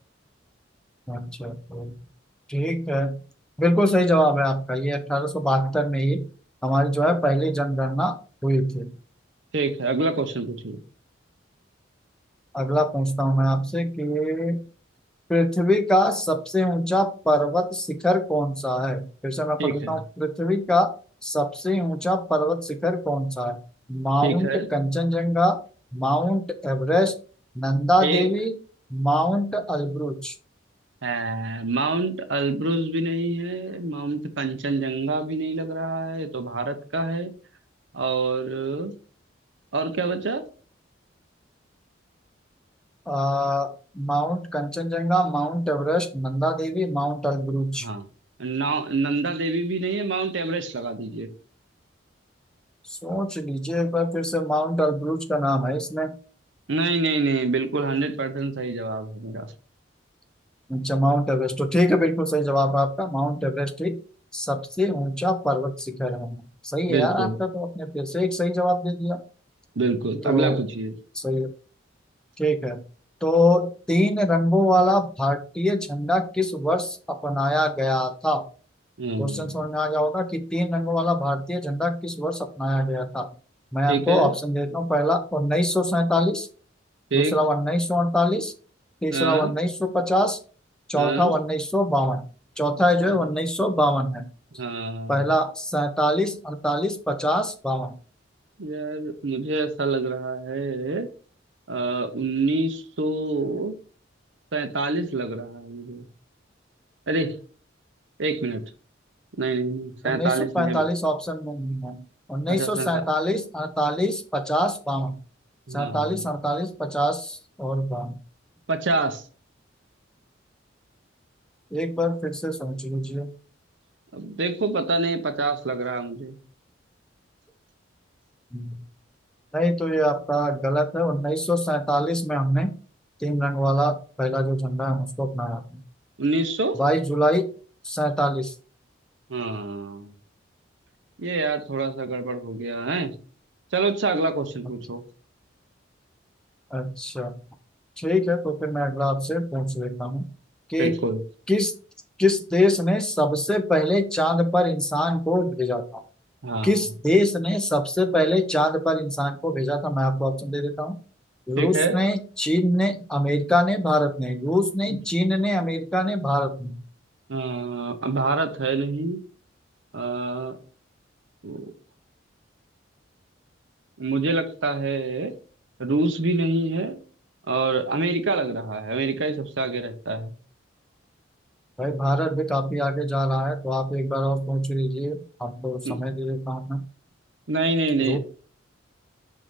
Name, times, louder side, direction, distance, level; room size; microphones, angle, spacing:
voice 1, 1.1-2.0 2.5-3.2 3.6-6.2 6.6-8.2 8.4-8.9 12.5-14.6 15.3-20.9 21.2-23.6 23.9-25.6 25.9-27.1 27.6-28.6 28.9-30.3 43.1-47.9 52.9-56.2 60.7-64.0 64.3-69.2 70.2-70.6 71.2-71.5 72.4-72.8 73.2-78.4 79.2-83.3 83.7-86.5 87.1-88.5 89.0-90.4 90.9-92.2 92.6-94.3 95.1-97.9 110.0-112.0 112.3-115.2 115.7-118.2 121.7-123.3 128.5-128.8 129.5-132.8 133.2-135.8 136.8-137.5 137.8-138.5 146.7-147.4 148.0-150.3 150.7-151.0 151.5-151.7 152.2-156.0 156.6-161.0 161.5-166.8 181.8-186.8 188.0-188.2, equal, 5° left, 0.5 m, -24 dB
voice 2, 9.5-10.8 19.6-20.0 24.2-24.7 28.0-28.3 31.0-37.3 37.9-38.9 39.7-40.4 47.8-48.1 48.4-51.3 56.7-59.5 66.9-67.4 69.8-71.0 79.0-79.6 83.9-84.3 87.1-87.4 89.1-89.5 90.9-91.3 93.1-93.2 94.6-95.2 98.6-101.1 101.7-103.7 104.5-106.1 107.1-107.4 108.2-108.6 109.4-110.8 112.5-113.0 115.7-116.1 118.7-119.2 124.1-126.4 136.2-136.8 139.3-140.1 141.2-143.1 143.7-145.0 150.8-151.2 156.4-156.7 161.6-162.0 164.9-165.0 167.3-169.2 169.9-170.6 171.4-171.7 174.0-175.3 175.8-177.0 177.5-180.3 185.8-185.9 187.5-188.2, right 3 dB, 70° right, 0.8 m, -26 dB
5.3 x 3.8 x 4.8 m
head